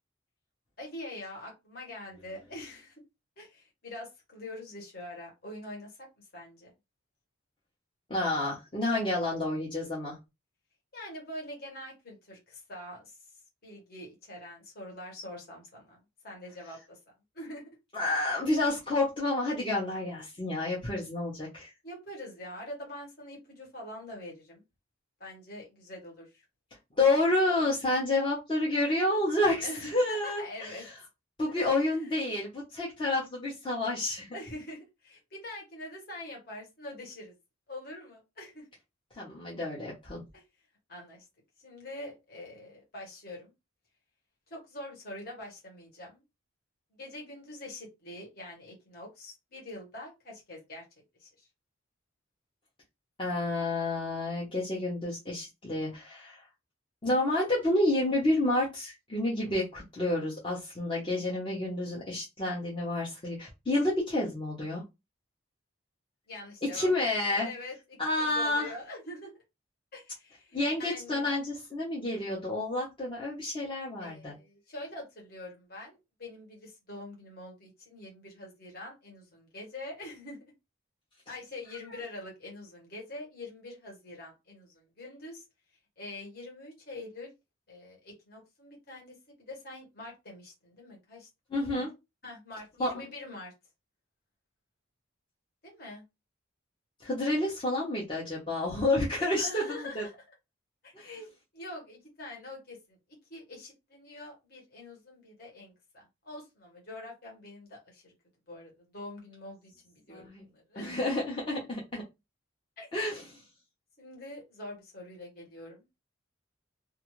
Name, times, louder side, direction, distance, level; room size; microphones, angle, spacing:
voice 1, 0.8-2.9 3.4-6.7 10.9-13.2 13.6-17.0 17.3-17.8 21.8-24.6 25.2-26.4 29.6-30.8 31.5-32.1 34.3-37.3 37.7-38.7 40.3-40.4 40.9-41.3 41.6-43.5 44.5-46.2 46.9-50.8 51.2-51.5 66.3-66.9 67.4-69.3 69.9-71.3 74.0-80.5 81.3-85.4 86.0-87.3 87.7-91.3 91.6-91.9 92.2-93.5 95.6-96.0 99.3-100.1 100.8-103.0 103.3-108.1 108.5-110.9 112.8-112.9 114.0-115.8, left 1 dB, 45° left, 1.1 m, -44 dB
voice 2, 8.1-10.2 17.9-21.7 27.0-30.8 31.4-34.4 39.2-40.2 53.2-56.4 57.0-64.8 66.7-67.5 68.0-68.7 70.5-74.3 81.9-82.0 91.5-91.9 92.8-92.9 97.0-100.0 100.9-101.1 110.1-110.5 110.7-112.0 112.9-113.3, left 2 dB, 25° left, 0.7 m, -29 dB
2.4 x 2.4 x 3.0 m
head